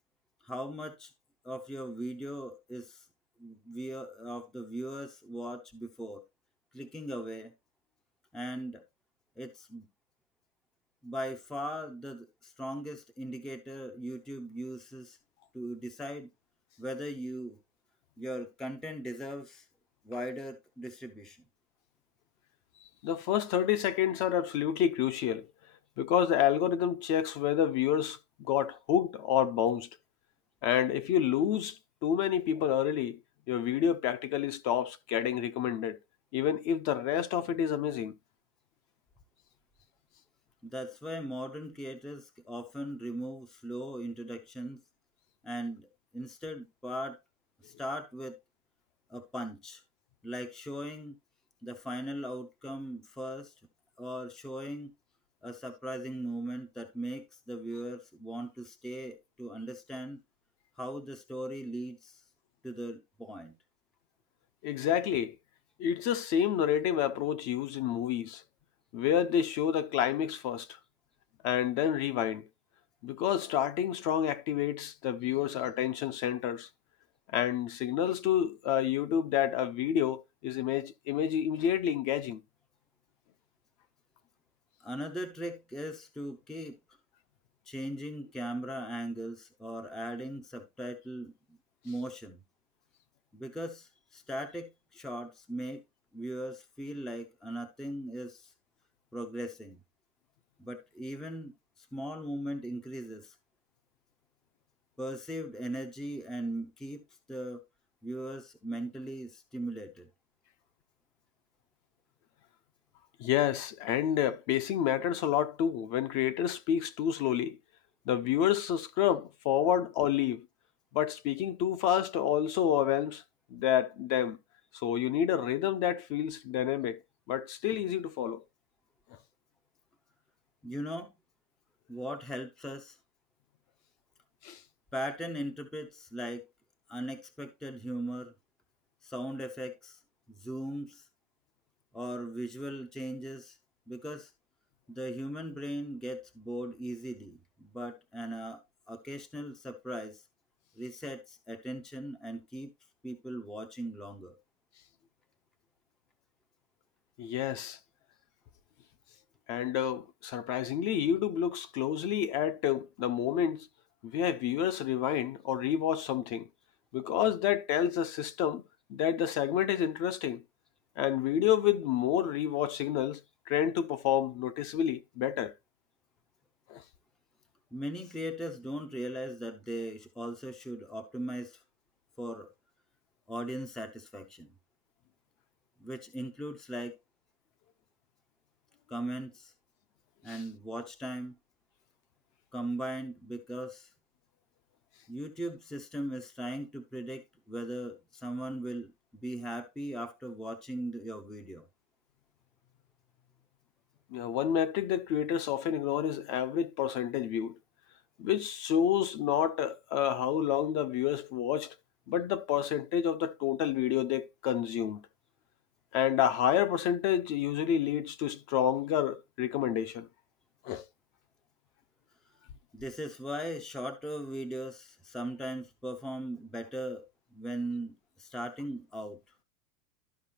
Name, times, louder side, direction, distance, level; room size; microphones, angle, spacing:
voice 1, 0.4-1.1 1.4-3.0 3.4-6.2 6.7-7.5 8.3-8.8 9.4-9.9 11.0-15.2 15.5-16.3 16.8-17.6 18.2-19.7 20.0-21.4 40.6-44.8 45.4-47.2 47.6-48.4 49.1-49.8 50.2-51.2 51.6-53.5 54.0-54.9 55.4-60.2 60.8-62.2 62.6-63.6 75.2-75.5 84.8-86.8 87.7-91.6 91.8-92.4 93.3-95.8 96.1-98.5 99.1-99.8 100.6-103.4 105.0-107.0 107.3-107.6 108.0-110.1 130.6-131.1 131.9-133.0 134.9-136.5 136.9-138.3 139.0-140.0 140.3-141.1 141.9-143.6 143.9-144.3 144.9-148.6 148.9-150.2 150.8-152.7 153.0-154.4 177.7-181.6 182.2-182.5 183.3-184.5 185.8-187.0 188.9-189.5 190.2-191.3 192.5-193.9 195.1-198.9 199.2-201.6 222.7-227.0 227.3-229.2, right 1 dB, ahead, 0.6 m, -39 dB
voice 2, 23.0-25.5 26.0-29.9 30.6-31.8 32.0-33.2 33.5-36.0 36.3-38.1 64.6-65.3 65.8-68.4 68.9-70.7 71.4-72.5 73.0-76.7 77.3-82.4 113.2-117.6 118.1-120.4 120.9-123.2 123.5-124.4 124.7-127.0 127.3-128.4 134.4-134.6 157.2-157.8 159.5-163.7 164.0-166.5 166.9-168.6 168.9-170.4 171.0-173.2 173.5-175.5 176.7-176.8 190.3-190.4 204.1-207.5 208.2-211.7 212.1-215.0 215.9-220.1 220.6-220.8, left 10 dB, 35° left, 0.8 m, -29 dB
13.0 x 4.8 x 2.9 m
supercardioid pair, 135°, 46 cm